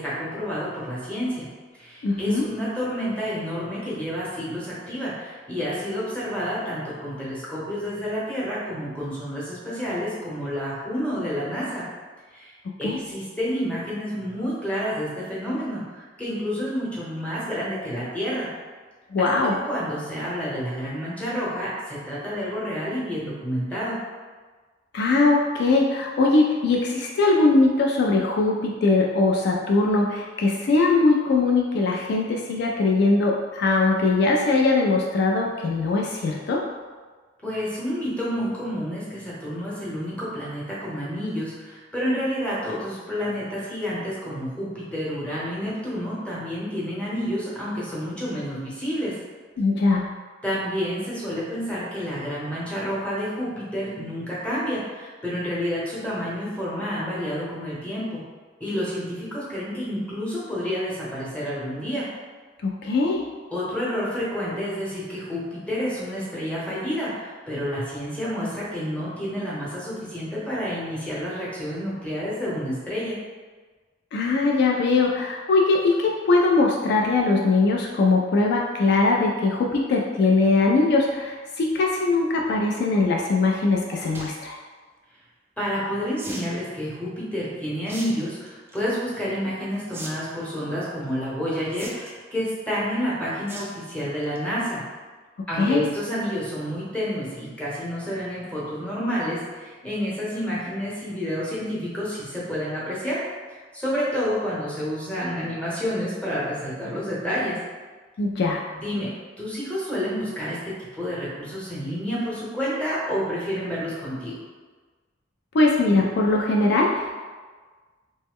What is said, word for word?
está comprobado por la ciencia. Es Ujú. una tormenta enorme que lleva siglos activa y ha sido observada tanto con telescopios desde la Tierra como con sondas espaciales como la Juno de la NASA. Ok. Existen imágenes muy claras de este fenómeno, que incluso es mucho más grande que la Tierra. Así que Wow. cuando se habla de la Gran Mancha Roja, se trata de algo real y bien documentado. Ah, ok. Oye, ¿y existe algún mito sobre Júpiter o Saturno que sea muy común y que la gente siga creyendo, aunque ya se haya demostrado que no es cierto? Pues un mito muy común es que Saturno es el único planeta con anillos, pero en realidad otros planetas gigantes como Júpiter, Urano y Neptuno también tienen anillos, aunque son mucho menos visibles. Ya. También se suele pensar que la gran mancha roja de Júpiter nunca cambia, pero en realidad su tamaño y forma han variado con el tiempo, y los científicos creen que incluso podría desaparecer algún día. Ok. Otro error frecuente es decir que Júpiter es una estrella fallida, pero la ciencia muestra que no tiene la masa suficiente para iniciar las reacciones nucleares de una estrella. Ah, ya veo. Oye, ¿y qué puedo mostrarle a los niños como prueba clara de que Júpiter tiene anillos si casi nunca aparecen en las imágenes que se muestran? Para poder enseñarles que Júpiter tiene anillos, puedes buscar imágenes tomadas por sondas como la Voyager que están en la página oficial de la NASA. Ok. Aunque estos anillos son muy tenues y casi no se ven en fotos normales, en esas imágenes y videos científicos sí se pueden apreciar, sobre todo cuando se usan animaciones para resaltar los detalles. Ya. Dime, ¿tus hijos suelen buscar este tipo de recursos en línea por su cuenta o prefieren verlos contigo? Pues mira, por lo general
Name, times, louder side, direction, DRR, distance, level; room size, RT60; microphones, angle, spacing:
voice 1, 0.0-1.5 1.7-11.8 12.3-18.5 19.2-24.0 37.4-49.2 50.4-58.2 58.6-62.1 63.5-73.2 85.6-94.8 95.5-103.2 103.7-107.6 108.7-109.1 109.4-114.4, equal, 5° left, -8 dB, 0.8 m, -29 dB
voice 2, 2.0-2.4 12.8-13.0 19.1-19.6 24.9-36.6 49.6-50.1 62.6-63.2 74.1-84.5 95.6-95.8 108.2-108.6 115.5-117.1, left 3 dB, 60° left, 0 dB, 0.3 m, -21 dB
sound 1, 83.9-84.3 86.2-86.5 87.8-88.1 88.5-88.8 89.9-90.1 90.4-90.5 91.7-92.2 93.5-93.7 94.1-94.4 94.7-94.8 95.0-95.1, right 2 dB, 10° right, 0.3 m, -37 dB
3.1 x 2.1 x 3.4 m, 1.4 s
head